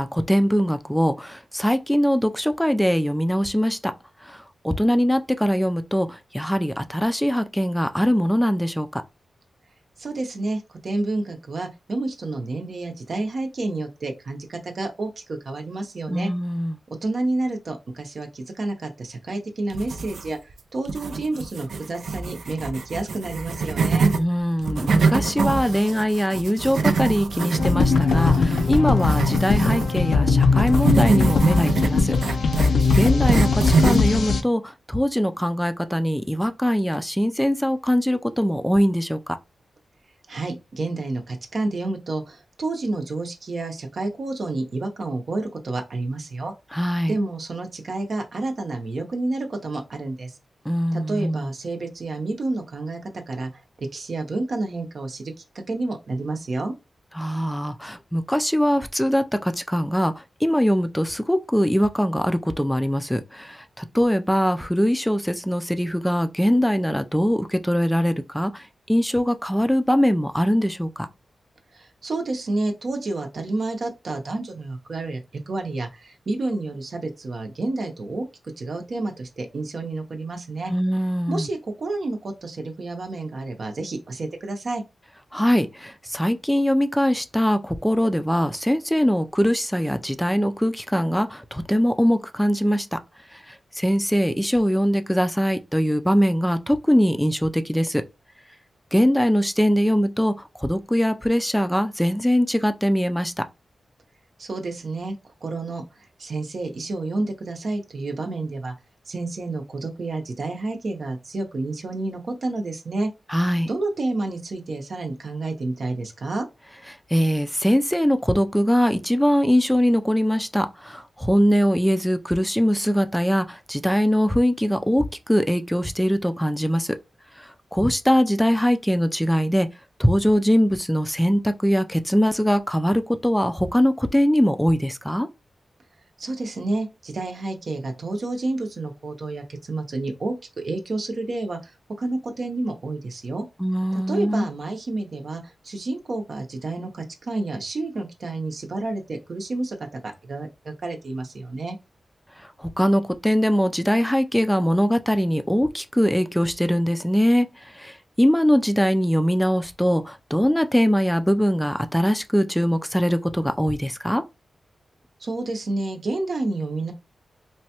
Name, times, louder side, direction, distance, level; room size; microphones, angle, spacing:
voice 1, 0.0-3.8 4.3-9.0 16.1-16.8 24.1-32.1 32.9-39.2 46.7-47.2 50.7-51.5 57.2-60.1 60.4-71.1 80.7-81.5 85.3-93.0 93.8-98.0 98.9-100.3 100.6-103.3 113.3-113.7 117.1-127.0 127.7-129.7 130.0-135.3 143.6-144.5 152.6-164.2, equal, 5° left, 0.4 m, -22 dB
voice 2, 10.0-16.3 17.0-20.4 20.7-24.1 40.3-46.5 47.1-50.4 50.9-53.5 53.8-55.3 55.7-56.7 71.7-78.3 78.6-80.7 81.3-84.8 104.4-105.1 105.4-105.8 106.2-108.7 109.1-113.1 113.7-116.5 136.2-143.5 143.9-151.8 165.2-166.9, right 2 dB, 60° right, 0.7 m, -29 dB
pencil on paper scribble, 19.7-20.5 20.9-24.2 24.6-30.0 30.7-34.1, right 4 dB, 85° right, 0.3 m, -24 dB
sound 1, 27.6-34.4, left 4 dB, 80° left, 0.4 m, -20 dB
2.9 x 2.2 x 2.9 m
cardioid pair, 65°, 0 cm